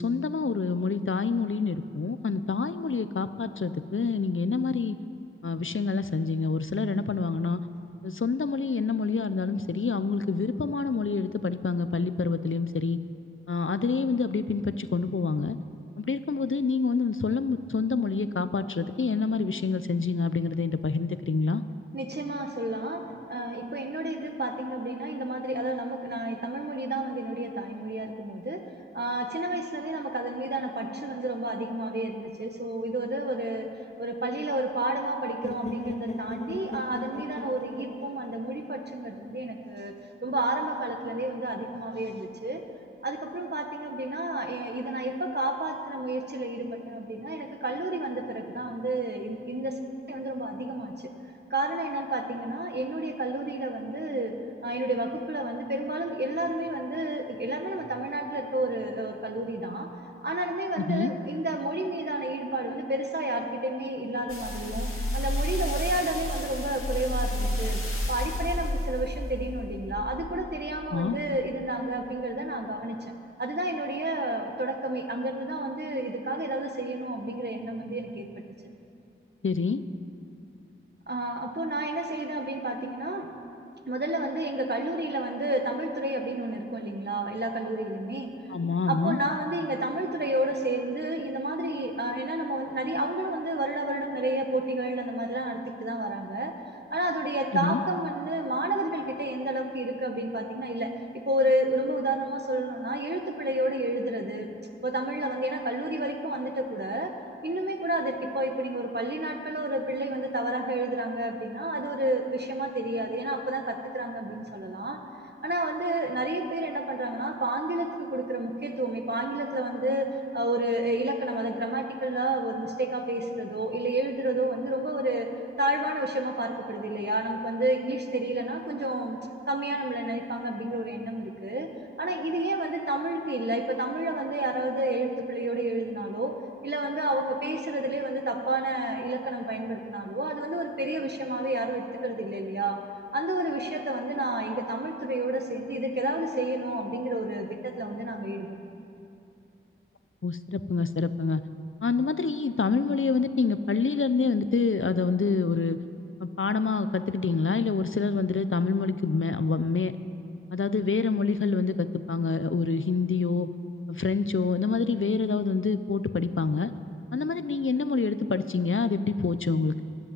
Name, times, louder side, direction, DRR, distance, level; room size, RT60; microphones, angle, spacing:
voice 1, 0.0-5.0 5.4-7.6 8.0-13.0 13.5-15.6 16.0-21.6 60.8-61.1 70.9-71.2 79.4-79.8 88.5-89.2 97.5-97.8 150.2-151.4 151.8-155.8 156.2-159.9 160.5-163.5 163.9-166.7 167.1-169.8, left 4 dB, 70° left, 12 dB, 0.6 m, -27 dB
voice 2, 21.9-28.6 28.9-33.7 34.0-39.9 40.2-42.6 43.0-49.8 50.1-51.1 51.5-54.3 54.6-59.9 60.2-67.8 68.1-73.1 73.4-78.3 81.1-83.3 83.9-88.3 88.9-96.5 96.9-104.5 104.8-107.1 107.4-115.0 115.4-125.3 125.6-129.2 129.5-131.7 132.0-136.4 136.6-142.8 143.1-148.6, right 1 dB, 50° right, 4 dB, 1.6 m, -30 dB
sound 1, 35.4-39.4, left 2 dB, 30° left, 0.7 m, -38 dB
sound 2, 64.3-70.8 71.3-71.4, left 1 dB, 85° left, 2.1 m, -31 dB
17.5 x 11.0 x 7.7 m, 2.6 s
wide cardioid pair, 40°, 21 cm